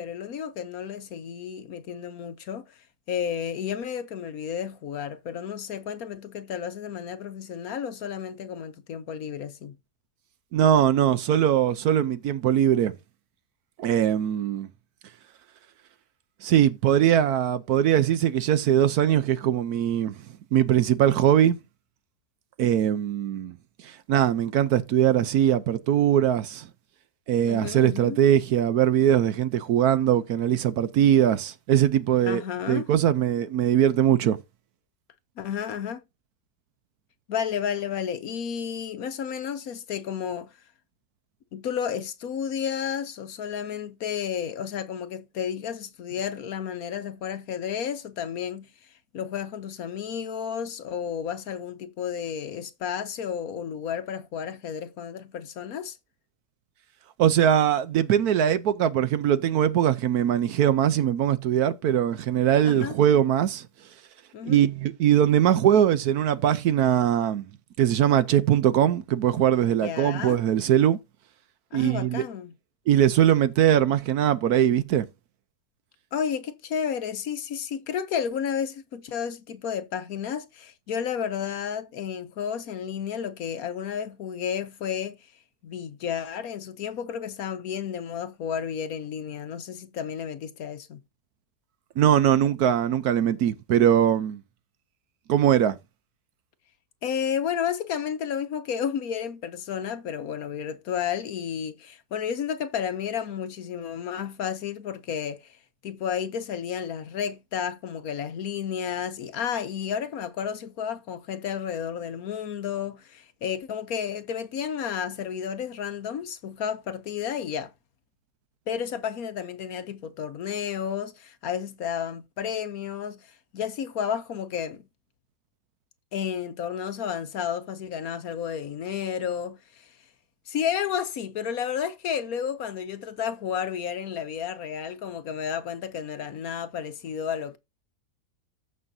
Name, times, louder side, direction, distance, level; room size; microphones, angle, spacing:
voice 1, 0.0-2.7 3.1-9.7 27.5-28.2 32.2-32.9 35.4-36.0 37.3-40.5 41.5-48.7 49.1-56.0 62.6-63.0 64.3-64.6 69.6-70.4 71.7-72.5 76.1-85.2 85.6-91.0 97.0-105.5 105.8-117.7 118.7-123.2 123.5-124.8 126.1-129.9 130.5-137.6, left 8 dB, 65° left, 1.1 m, -32 dB
voice 2, 10.5-13.0 13.8-14.7 16.4-20.1 20.5-21.6 22.6-23.5 23.8-26.7 27.3-32.4 32.7-34.4 57.2-63.6 64.5-67.5 67.8-71.0 71.7-72.2 72.9-75.1 92.0-94.4 95.3-95.8, right 10 dB, 70° right, 1.1 m, -21 dB
15.0 x 5.5 x 2.7 m
omnidirectional pair, 1.8 m